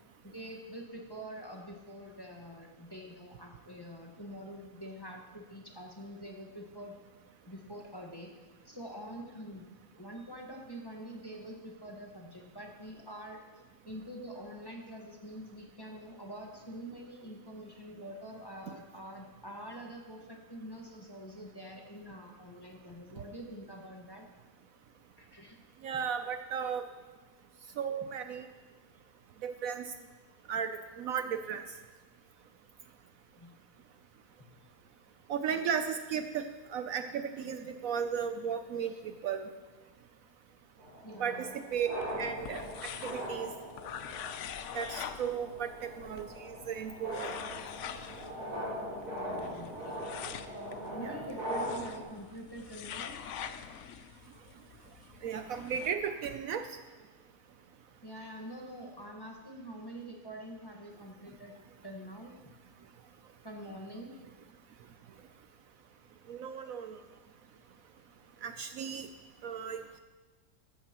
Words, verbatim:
They will prepare uh, before the day, no, ac- uh, tomorrow they have to teach us, means they will prepare before a day. So on um, one point of view only they will prepare the subject, but we are into the online classes, means we can know about so many information. Lot of uh, uh, all other perfectiveness is also there in uh, online classes. What do you think about that? Yeah, but uh, so many difference are not difference. Offline classes kept uh, activities because uh, work meet people Yeah. participate and activities. That's true, but technology is improving. Complete Yeah, fifteen minutes completed till now. yeah, completed fifteen minutes. Yeah, yeah, no, no. I'm asking how many recordings have you completed till now from morning? No, no, no, no. Actually, uh,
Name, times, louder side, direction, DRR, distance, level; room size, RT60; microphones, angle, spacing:
voice 1, 0.3-7.0 7.5-8.3 8.6-9.6 10.0-13.4 13.8-24.3 25.2-25.6 25.9-26.0 33.4-33.5 35.5-35.6 38.8-39.0 41.0-41.5 49.1-50.0 50.5-53.2 58.0-61.6 61.8-62.3 63.4-64.2, equal, 15° left, -1 dB, 1.3 m, -46 dB
voice 2, 25.8-26.9 27.8-28.4 29.4-29.8 30.5-30.7 31.0-31.6 35.3-36.4 36.7-38.9 39.2-39.4 41.2-41.4 41.7-41.9 42.2-42.6 43.0-43.5 44.7-47.3 51.0-51.1 55.2-56.7 66.3-67.0 68.4-69.1 69.4-69.8, right 7 dB, 70° right, 8 dB, 1.0 m, -35 dB
sound 1, 40.8-52.0, equal, 85° right, 3.8 m, -41 dB
sound 2, 41.7-55.9, left 9 dB, 65° left, 0.8 m, -45 dB
14.0 x 13.0 x 3.0 m, 1.3 s
omnidirectional pair, 1.6 m